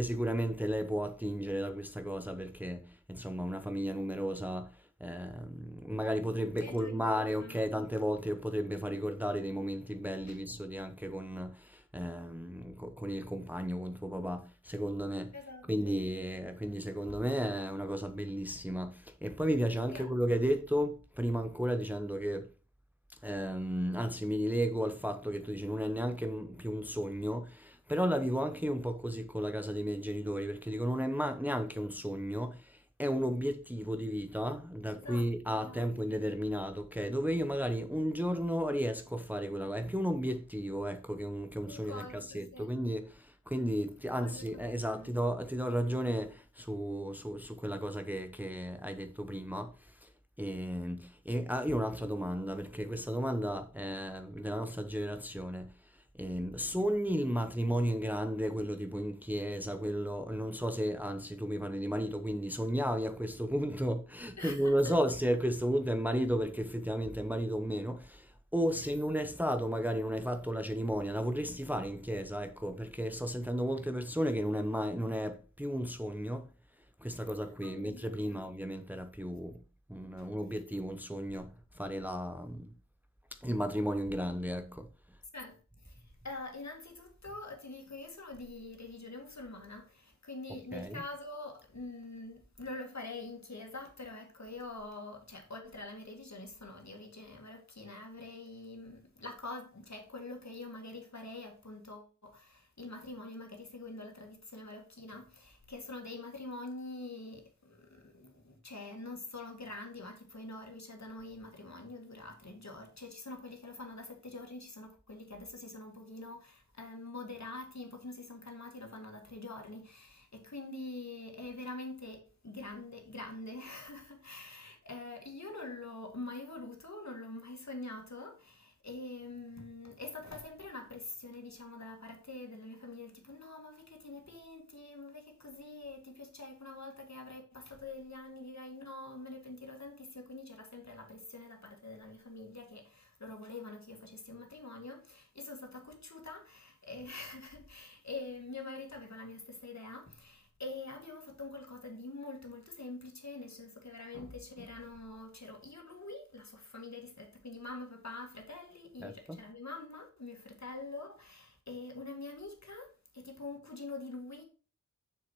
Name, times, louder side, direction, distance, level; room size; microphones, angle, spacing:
voice 1, 0.0-15.3 15.7-22.5 23.2-50.1 50.4-55.7 56.2-76.5 77.0-79.6 79.9-82.7 83.4-84.9 90.7-91.0 159.0-159.4, equal, 5° right, 0.8 m, -34 dB
voice 2, 6.6-7.7 10.3-10.4 15.3-16.0 19.9-20.1 28.1-28.4 35.0-36.0 41.7-42.7 44.2-45.1 53.4-53.5 64.4-64.9 68.7-68.9 77.6-78.5 80.2-80.3 81.3-81.4 85.3-164.4, left 2 dB, 60° left, 2.3 m, -45 dB
6.8 x 6.5 x 4.7 m
wide cardioid pair, 40°, 31 cm